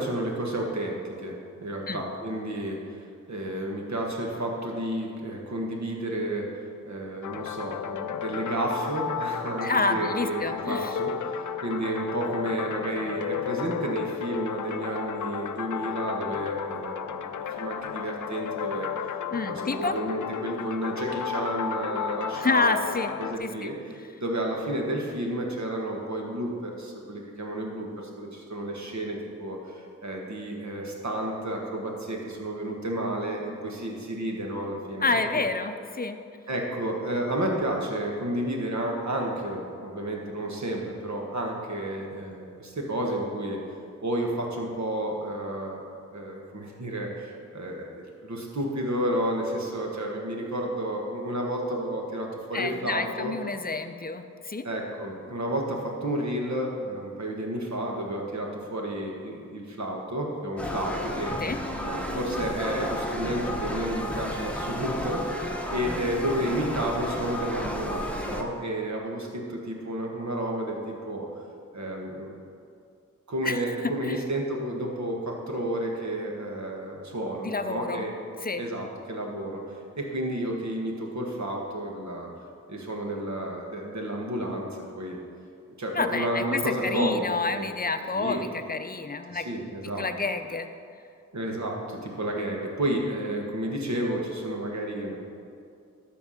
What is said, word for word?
sono le cose autentiche in realtà, Mh. quindi eh, mi piace il fatto di eh, condividere, eh, non so, delle gaffe Ah, che bellissimo. faccio, quindi un po' come magari è presente nei film degli anni duemila, dove i film anche divertenti, dove Mh, tipo? specialmente quelli con Jackie Chan, Ah, sì, Schwarzenegger, cose sì, sì. qui, dove alla fine del film c'erano un po' i bloopers, quelli che chiamano i bloopers, dove ci sono le scene tipo eh, di eh, stunt, acrobazie che sono venute male e poi si, si ride, no, alla fine. Ah, è vero? Sì. Ecco, eh, a me piace condividere a- anche, ovviamente non sempre, però anche eh, queste cose in cui o io faccio un po', eh, eh, come dire, eh, lo stupido, no? Nel senso, cioè, mi ricordo una volta ho tirato fuori il Eh, dai, fammi un flauto. esempio. Sì? Ecco, una volta ho fatto un reel, eh, un paio di anni fa, dove ho tirato fuori il, il flauto, che è un flauto che Sì? forse è uno strumento che non mi piace in assoluto, e eh, dove imitavo solo del flauto, no? E avevo scritto tipo una, una roba del tipo ehm, come, come mi sento dopo quattro ore che eh, Di suono, no? lavoro. E, Sì. esatto, che lavoro. E quindi io che imito col flauto la- il suono della- de- dell'ambulanza, poi, cioè Va proprio una, bene, una questo è cosa carino, è comica. un'idea comica, Sì, carina, una sì, piccola esatto. gag. Esatto, tipo la gag. Poi, eh, come dicevo, ci sono magari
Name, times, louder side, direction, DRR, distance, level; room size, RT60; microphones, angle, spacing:
voice 1, 0.0-1.3 1.6-6.5 6.8-18.9 19.4-22.7 23.2-23.7 24.2-35.2 36.5-43.6 44.0-45.8 46.1-53.3 54.6-61.3 61.8-71.3 71.7-72.3 73.3-78.2 78.6-82.3 82.7-84.7 84.9-85.2 85.8-87.2 87.5-87.6 88.1-88.4 89.3-90.0 91.3-95.1, right 1 dB, 65° right, 0 dB, 1.6 m, -31 dB
sound 1, 7.2-23.4, left 7 dB, 75° left, 0.5 m, -33 dB
voice 2, 9.6-10.9 19.3-20.0 22.4-23.1 23.4-23.7 35.0-36.2 52.5-54.6 61.4-61.6 73.4-74.2 77.4-78.1 78.4-78.6 85.9-89.5 90.0-90.7, left 3 dB, 30° left, 9 dB, 0.6 m, -28 dB
sound 2, 60.6-68.4, left 1 dB, 5° left, 1.0 m, -32 dB
12.5 x 4.6 x 5.7 m, 2.4 s
wide cardioid pair, 70°, 31 cm